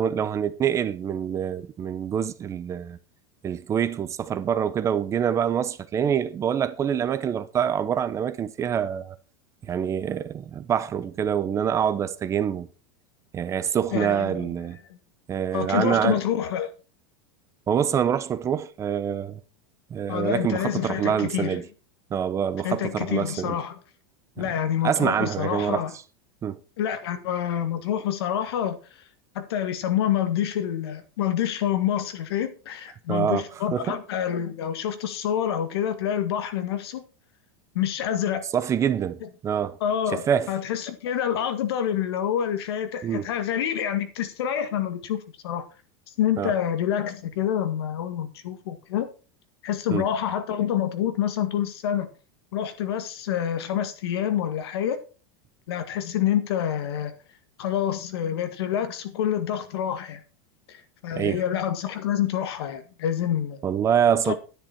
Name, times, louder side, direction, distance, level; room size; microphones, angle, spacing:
voice 1, 0.0-3.0 3.4-9.2 9.6-12.7 13.3-14.8 15.3-16.2 17.7-19.4 19.9-21.6 22.1-23.6 24.4-24.5 24.8-25.9 26.4-26.6 33.1-33.4 33.7-34.0 38.5-39.8 40.1-40.5 43.0-43.3 46.4-46.5 49.9-50.1 61.1-61.4 63.6-64.3, right 8 dB, 25° right, 0.7 m, -25 dB
voice 2, 13.9-14.6 15.5-16.7 20.1-21.6 22.6-23.8 24.4-25.9 26.8-28.8 29.4-37.1 37.7-38.4 39.8-45.6 46.2-49.1 49.6-52.1 52.5-55.0 55.7-57.1 57.6-60.2 60.7-60.8 61.0-63.6 64.3-64.4, left 10 dB, 85° left, 1.9 m, -27 dB
10.0 x 10.0 x 4.5 m
supercardioid pair, 145°, 13 cm